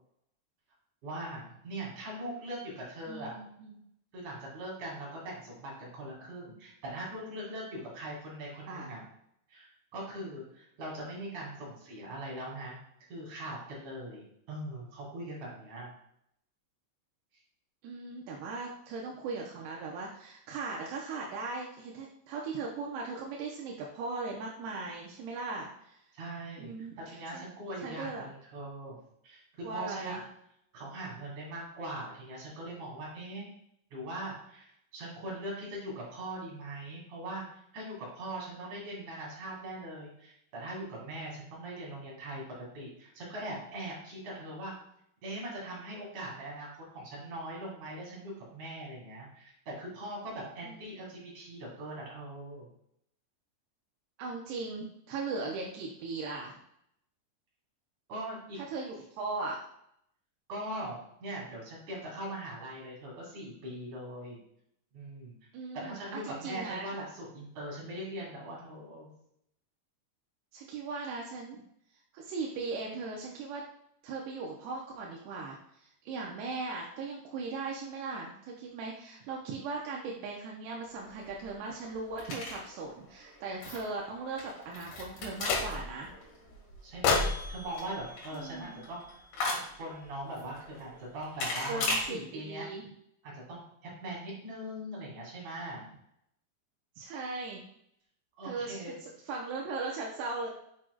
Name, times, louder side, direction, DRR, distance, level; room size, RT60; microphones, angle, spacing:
voice 1, 1.0-3.3 4.1-9.0 9.5-12.8 13.1-15.9 26.1-29.0 29.2-30.2 30.7-33.5 33.9-37.5 37.7-44.7 45.2-52.7 58.1-58.6 60.5-64.4 64.9-65.3 65.7-69.1 86.8-89.2 89.7-92.7 93.2-95.8 98.4-99.0, right 1 dB, 50° right, -4 dB, 3.2 m, -41 dB
voice 2, 3.1-3.8 8.7-8.9 17.8-26.0 26.6-27.4 27.8-28.3 29.6-30.2 50.6-50.8 54.2-56.5 58.6-59.6 65.5-66.9 70.5-71.6 72.1-73.6 74.0-86.1 88.3-88.9 91.7-92.9 97.0-97.6 98.4-99.0 99.3-100.5, right 3 dB, 80° right, -2 dB, 2.5 m, -38 dB
sound 1, 80.8-92.1, left 2 dB, 60° left, 3.3 m, -39 dB
sound 2, 85.4-86.1 87.0-89.3, left 4 dB, 90° left, 2.1 m, -32 dB
7.7 x 6.0 x 2.3 m, 0.74 s
omnidirectional pair, 5.4 m